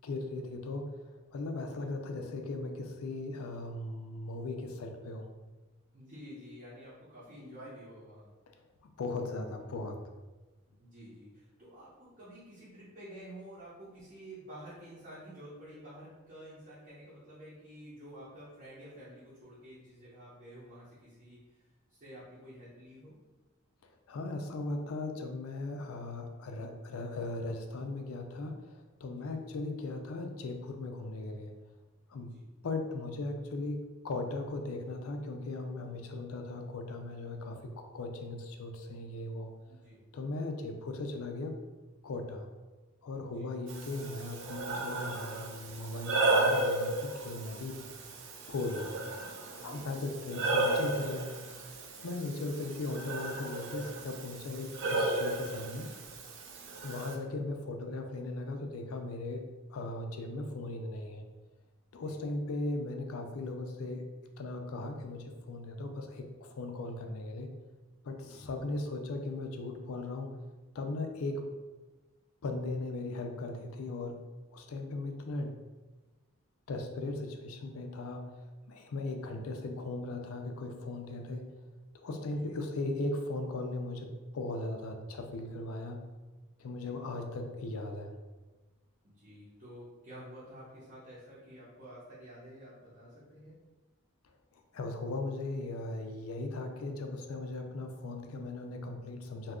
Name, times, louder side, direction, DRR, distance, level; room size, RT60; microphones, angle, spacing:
voice 1, 0.0-1.0 1.3-5.3 8.5-8.6 9.0-10.0 24.1-31.5 32.1-32.4 32.6-39.5 40.1-41.6 42.0-42.5 43.0-47.8 48.5-49.0 49.6-55.9 56.8-59.4 59.7-61.2 61.9-64.1 64.4-67.5 68.0-70.4 70.7-71.5 72.4-74.2 74.5-75.5 76.7-81.5 82.0-86.0 86.6-88.1 94.7-99.6, left 2 dB, 80° left, 5 dB, 0.4 m, -38 dB
voice 2, 5.9-8.3 10.8-23.2 29.1-29.3 32.2-32.4 39.7-40.0 43.2-43.5 49.5-50.1 51.9-52.1 56.6-56.9 61.9-62.2 68.2-68.4 79.2-79.3 82.3-82.5 86.7-86.9 89.0-93.6, equal, 40° right, -10 dB, 0.8 m, -50 dB
Breathing, 43.7-57.2, right 2 dB, 55° right, 0.4 m, -34 dB
2.7 x 2.3 x 3.5 m, 1.2 s
head